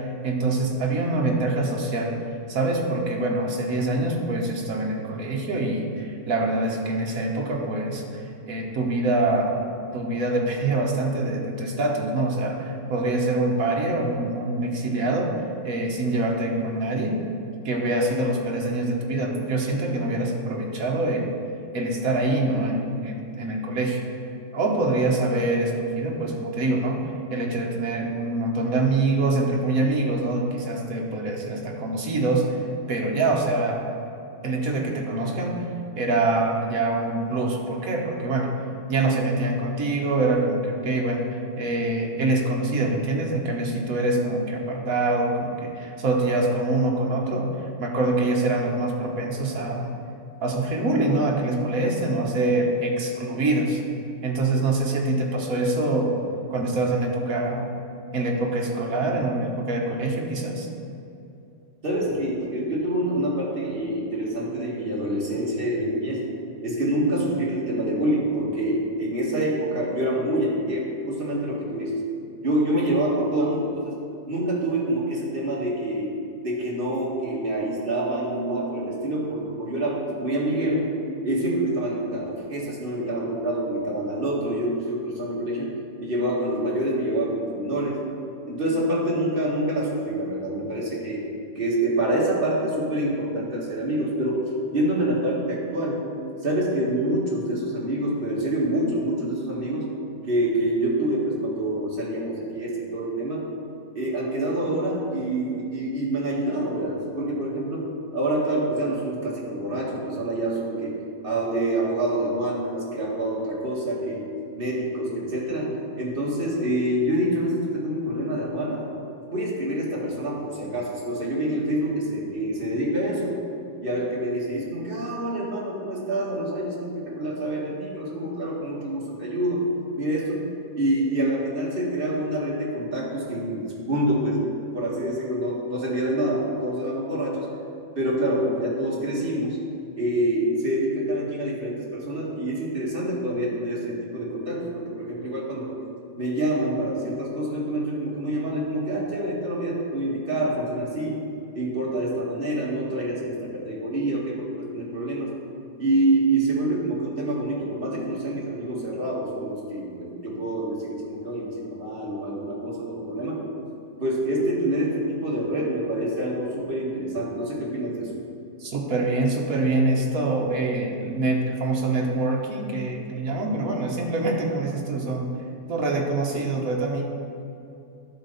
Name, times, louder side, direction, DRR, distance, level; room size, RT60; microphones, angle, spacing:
voice 1, 0.0-2.1 2.5-9.6 9.9-15.3 15.6-17.2 17.6-21.4 21.7-24.0 24.5-32.6 32.9-33.8 34.4-35.7 36.0-38.5 38.9-41.2 41.6-47.5 47.8-49.9 50.4-53.8 54.2-56.2 56.5-57.7 58.1-60.7 168.6-175.3 175.7-177.0, right 2 dB, 60° right, 0 dB, 1.5 m, -25 dB
voice 2, 61.8-66.3 66.6-72.0 72.4-74.0 74.3-76.1 76.4-80.8 81.2-85.7 86.0-88.0 88.5-91.2 91.6-94.4 94.7-96.0 96.4-99.9 100.2-103.5 104.0-110.9 111.2-114.2 114.5-115.7 116.0-118.9 119.3-123.4 123.8-129.6 130.0-130.4 130.8-134.4 134.7-137.5 138.0-139.6 140.0-145.7 146.2-151.2 151.6-155.3 155.8-163.4 164.0-168.1 173.4-173.6, right 1 dB, 35° right, -5 dB, 1.9 m, -26 dB
11.5 x 4.0 x 6.9 m, 2.6 s
omnidirectional pair, 1.7 m